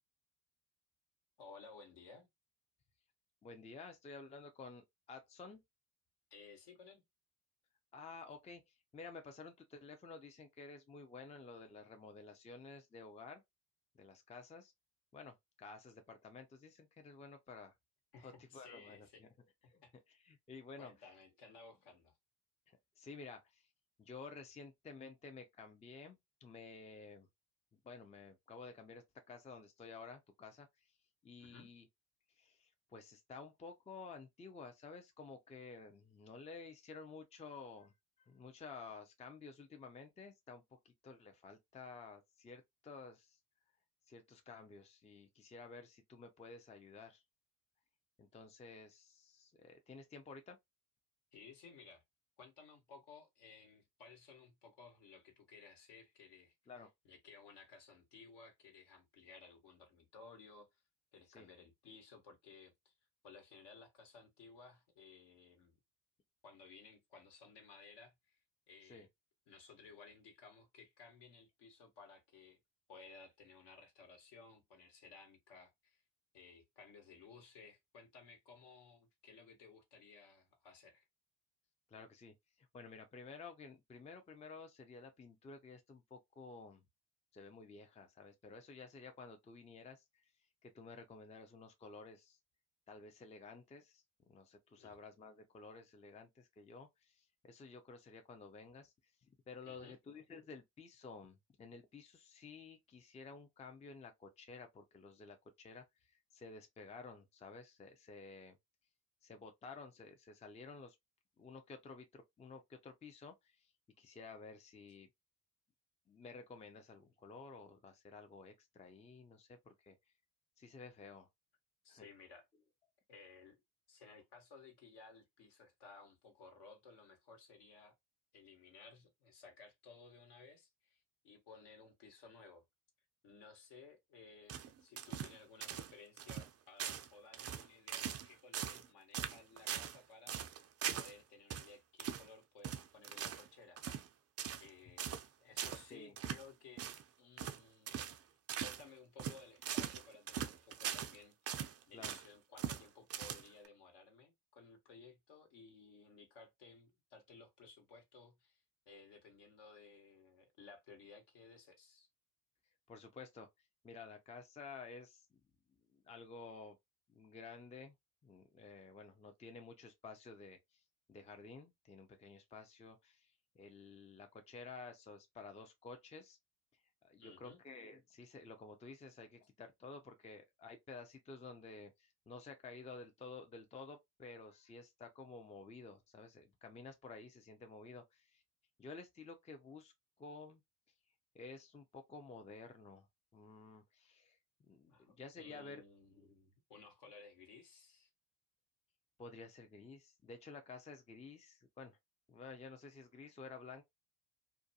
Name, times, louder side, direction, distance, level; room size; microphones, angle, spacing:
voice 1, 1.4-2.3 6.3-7.0 18.1-19.2 19.6-19.9 20.8-22.1 31.4-31.7 51.3-52.0 52.4-60.8 61.1-62.9 63.2-65.8 66.4-68.4 68.7-69.1 69.5-72.6 72.9-76.0 76.3-81.0 94.7-95.0 99.6-100.0 121.8-122.5 123.1-123.6 123.9-127.9 128.3-132.6 133.2-140.6 140.9-143.8 144.6-145.1 145.4-146.9 147.2-148.2 148.6-151.6 151.9-162.1 177.2-177.6 194.9-198.1, left 4 dB, 60° left, 1.2 m, -58 dB
voice 2, 3.4-5.6 7.9-13.4 13.9-14.7 15.1-17.7 18.2-19.3 19.7-19.8 20.1-20.9 22.7-23.7 24.0-27.3 27.8-30.9 31.2-31.9 32.4-43.4 44.1-47.2 48.2-50.6 56.7-56.9 61.3-61.5 68.8-69.1 81.9-86.8 87.3-90.3 90.6-92.4 92.9-98.9 99.3-108.6 109.2-111.0 111.4-113.7 114.0-115.1 116.1-120.0 120.6-121.3 121.9-122.0 145.9-146.1 151.9-152.2 162.9-163.5 163.8-165.4 165.9-166.8 167.1-168.0 168.2-170.8 171.1-176.4 177.0-188.4 188.8-189.9 190.2-190.6 191.3-193.1 193.3-194.4 194.7-195.8 199.2-202.0 202.3-203.8, left 4 dB, 15° left, 0.5 m, -53 dB
footsteps-wet-dirt-and-leaves, 134.5-135.4 135.6-135.9 136.2-136.5 136.8-137.1 137.3-138.3 138.5-138.9 139.1-140.0 140.3-141.1 141.5-141.7 142.0-142.3 142.6-143.5 143.8-144.1 144.4-144.7 145.0-145.3 145.6-145.8 146.2-146.4 146.8-147.0 147.4-147.6 147.9-148.2 148.5-148.8 149.2-151.2 151.5-152.3 152.6-152.8 153.1-153.7, right 9 dB, 35° right, 0.5 m, -41 dB
2.5 x 2.2 x 2.7 m
hypercardioid pair, 55°, 46 cm